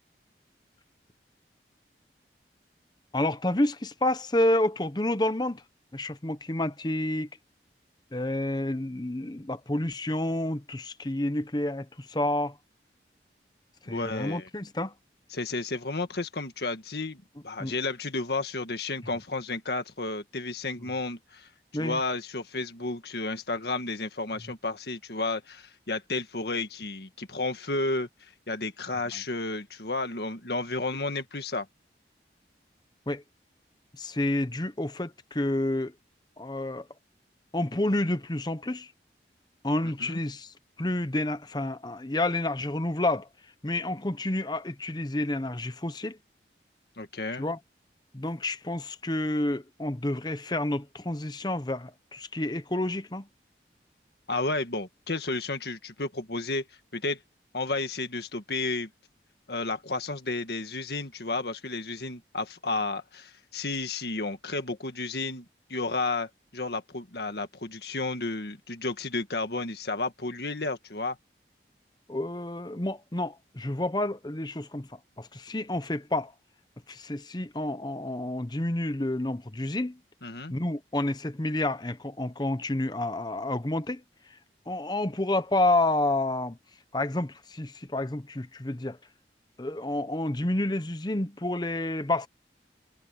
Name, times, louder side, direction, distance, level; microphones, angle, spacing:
voice 1, 3.1-5.6 5.9-7.3 8.1-12.5 13.9-14.9 17.6-17.7 21.7-22.0 29.1-29.2 33.1-33.2 34.0-35.9 36.4-36.9 37.5-38.9 39.6-43.3 43.6-46.2 47.4-47.6 48.1-53.3 72.1-74.9 75.2-76.3 76.9-80.0 80.5-84.0 84.7-86.6 86.9-89.0 89.6-92.3, left 1 dB, 25° left, 0.9 m, -29 dB
voice 2, 13.9-14.5 15.3-21.5 21.8-28.1 28.5-31.7 40.0-40.2 47.0-47.5 54.3-56.6 56.9-57.2 57.5-58.9 59.5-65.4 65.7-71.2 80.2-80.5, left 3 dB, 65° left, 1.7 m, -32 dB
head